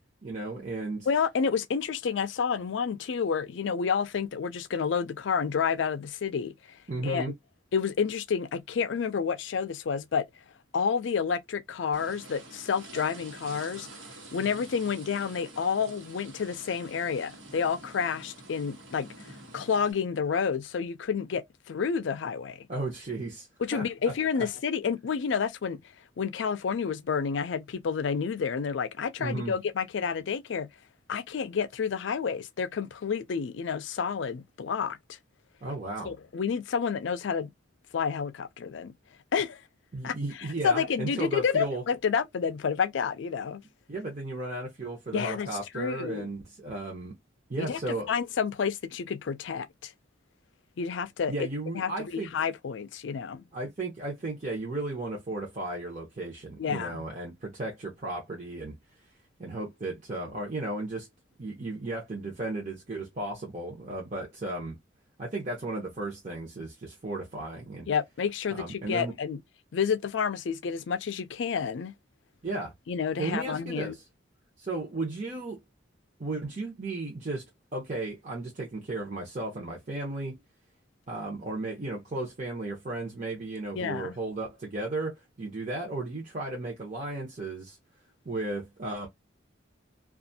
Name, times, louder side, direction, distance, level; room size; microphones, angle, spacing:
voice 1, 0.2-1.1 6.9-7.3 22.7-23.5 23.7-24.1 29.2-29.5 35.6-36.1 39.9-41.8 43.9-47.1 47.5-48.1 51.3-52.3 53.5-58.7 59.4-61.1 61.4-64.8 65.2-67.9 68.5-69.1 72.4-72.7 73.2-74.0 74.6-75.6 76.2-80.4 81.1-87.8 88.2-89.1, right 2 dB, 40° right, 0.7 m, -34 dB
voice 2, 1.1-6.8 7.0-7.3 7.7-10.2 10.7-13.9 14.3-19.1 19.5-22.6 23.6-25.8 26.2-30.7 31.1-35.0 36.0-37.5 37.9-38.9 39.3-39.6 40.0-43.6 45.1-45.5 45.7-46.3 47.6-49.9 50.8-51.5 51.7-53.5 56.6-57.0 67.9-69.4 69.7-71.9 72.9-73.9 83.8-84.1, left 6 dB, 70° left, 0.4 m, -29 dB
sound 1, 11.9-19.9, right 2 dB, 85° right, 1.1 m, -47 dB
2.5 x 2.4 x 2.6 m
head